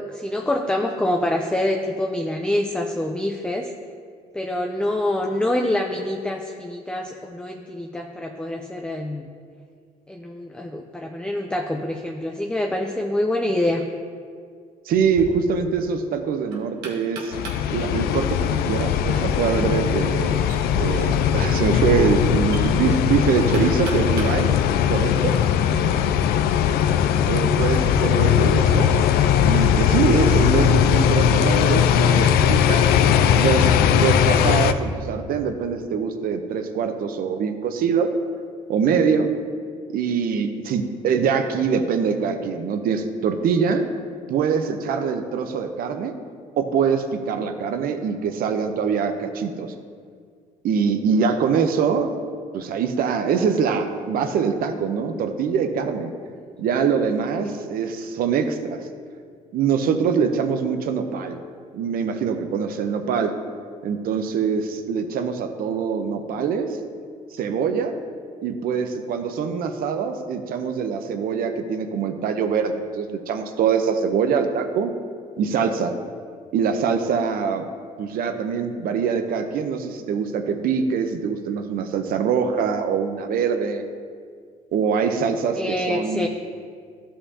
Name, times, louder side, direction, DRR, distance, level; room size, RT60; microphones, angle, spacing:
voice 1, 0.1-3.7 4.3-9.3 10.1-13.8 26.6-26.8 57.4-57.5 85.6-86.3, left 1 dB, 5° left, 2 dB, 0.6 m, -26 dB
voice 2, 14.9-17.3 17.7-20.4 20.7-24.5 24.9-25.3 27.3-29.0 29.4-32.9 33.4-38.1 38.7-39.3 39.9-43.8 44.3-46.1 46.6-49.7 50.6-52.2 52.5-56.1 56.6-58.9 59.5-61.4 61.7-63.3 63.8-66.8 67.3-68.0 68.4-74.9 75.4-75.9 76.5-77.7 78.0-83.8 84.7-86.3, right 6 dB, 70° right, 7 dB, 0.8 m, -23 dB
Knock, 14.9-25.5, right 3 dB, 90° right, 1.4 m, -42 dB
sound 1, 17.3-34.7, left 9 dB, 75° left, 0.4 m, -19 dB
12.5 x 5.6 x 2.8 m, 2.1 s
cardioid pair, 85°, 16 cm